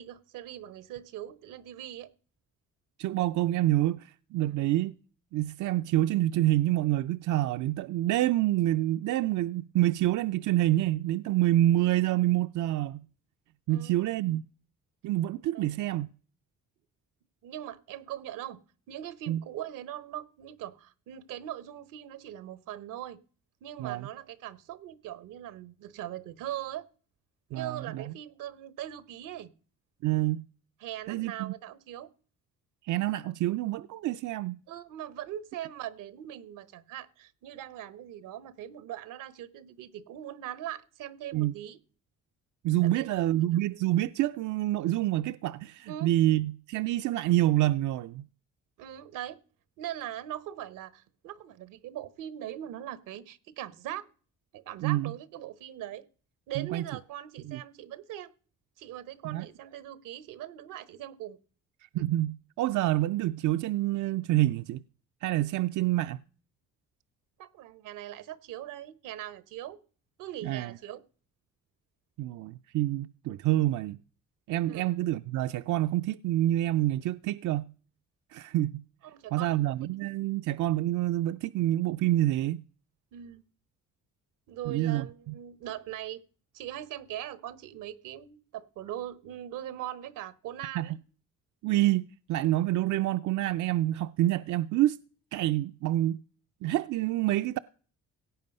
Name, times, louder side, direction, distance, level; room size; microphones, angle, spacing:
voice 1, 0.0-2.1 4.5-4.6 13.7-14.0 15.5-15.7 17.4-18.6 18.9-23.2 23.6-26.8 27.5-29.5 30.8-32.1 34.7-41.8 42.8-43.2 45.9-46.1 48.8-49.4 49.8-54.0 54.5-56.0 56.5-58.3 58.8-61.4 67.4-69.8 70.2-71.0 74.7-74.9 79.0-79.6 83.1-83.4 84.5-86.2 86.5-91.0, right 12 dB, 85° right, 1.0 m, -41 dB
voice 2, 3.0-5.0 5.3-13.1 13.7-14.4 15.0-16.1 19.3-19.4 23.8-24.1 27.5-28.1 30.0-30.5 31.1-31.5 32.8-34.6 41.3-41.5 42.6-48.3 54.8-55.1 56.6-56.9 57.4-57.6 59.2-59.5 61.9-64.8 65.2-66.2 70.4-70.7 72.2-74.0 74.5-77.7 78.3-78.8 79.3-82.6 84.7-85.4 90.8-90.9 91.6-95.0 95.3-96.2 96.6-97.6, right 15 dB, 70° right, 0.5 m, -27 dB
17.0 x 8.8 x 5.3 m
supercardioid pair, 60°, 31 cm